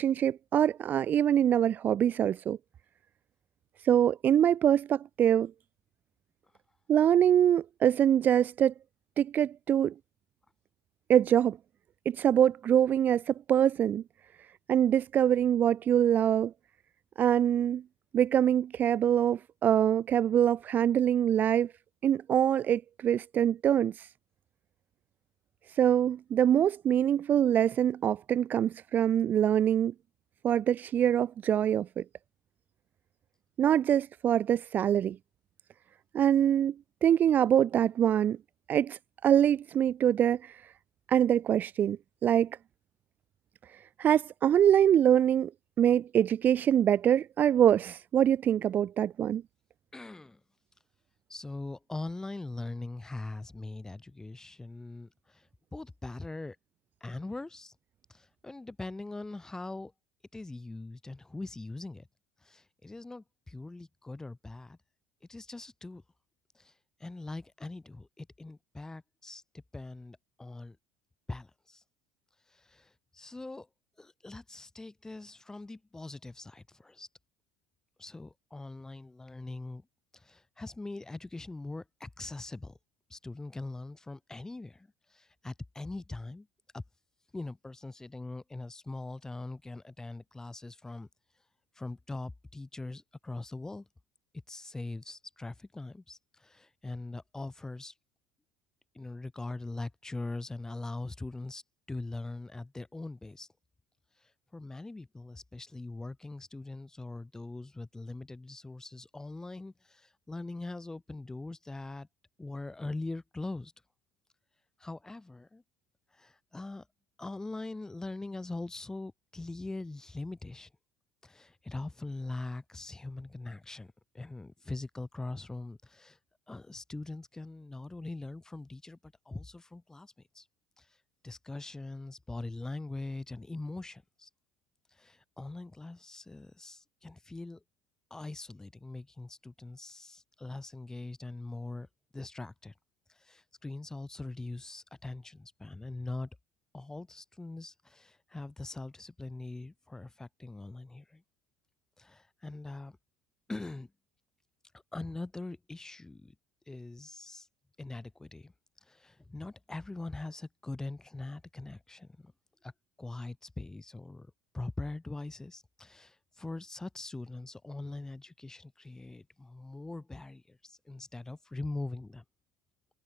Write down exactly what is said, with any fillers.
relationship, or uh, even in our hobbies also. So, in my perspective, learning isn't just a ticket to a job, it's about growing as a person and discovering what you love and becoming capable of uh, capable of handling life in all its twists and turns. So the most meaningful lesson often comes from learning for the sheer of joy of it, not just for the salary. And thinking about that one, it uh, leads me to the another question, like, has online learning made education better or worse? What do you think about that one? So, online learning has made education both better and worse, and depending on how it is used and who is using it. It is not purely good or bad, it is just a tool. And like any tool, it impacts depend on balance. So, l- let's take this from the positive side first. So, online learning has made education more accessible. Student can learn from anywhere at any time. A you know person sitting in a small town can attend classes from from top teachers across the world. It saves traffic times and offers you know record lectures and allow students to learn at their own pace. For many people, especially working students or those with limited resources, online learning has opened doors that were earlier closed. However, uh, online learning has also clear limitation. It often lacks human connection. In physical classroom, uh, students can not only learn from teacher but also from classmates. Discussions, body language, and emotions. Online classes can feel isolating, making students less engaged and more distracted. Screens also reduce attention span, and not all the students have the self discipline needed for affecting online hearing. And uh, another issue is inadequacy. Not everyone has a good internet connection, a quiet space, or proper devices. For such students, online education create more barriers instead of removing them.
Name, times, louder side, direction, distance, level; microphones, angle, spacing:
voice 1, 0.0-2.6 3.8-5.5 6.9-8.7 9.2-9.9 11.1-11.6 12.0-14.0 14.7-16.5 17.2-17.8 18.1-21.7 22.0-24.1 25.7-29.9 30.4-32.0 33.6-35.2 36.1-36.7 37.0-38.4 38.7-40.6 41.1-42.5 44.0-45.5 45.8-49.4, right 10 dB, 35° right, 1.1 m, -24 dB
voice 2, 49.9-50.4 51.3-56.6 57.0-57.7 58.1-59.9 60.3-62.1 62.4-64.8 65.3-66.0 66.6-66.7 67.0-69.4 69.7-70.8 71.3-71.8 72.5-73.7 74.0-77.1 78.0-79.9 80.1-82.8 83.1-86.5 86.7-86.8 87.3-91.1 91.8-93.9 94.5-97.9 98.9-101.6 101.9-103.5 104.5-112.1 112.4-113.7 114.8-115.6 116.1-116.9 117.2-120.7 121.2-126.2 126.5-130.5 130.8-130.9 131.2-134.3 135.0-137.6 138.1-141.9 142.1-142.7 143.2-146.3 146.7-151.2 152.0-153.0 153.5-153.9 154.9-156.4 156.7-157.5 157.8-158.5 158.9-162.3 162.6-162.7 163.0-164.3 164.5-172.2, left 2 dB, 10° left, 7.0 m, -42 dB
figure-of-eight pair, 65°, 5 cm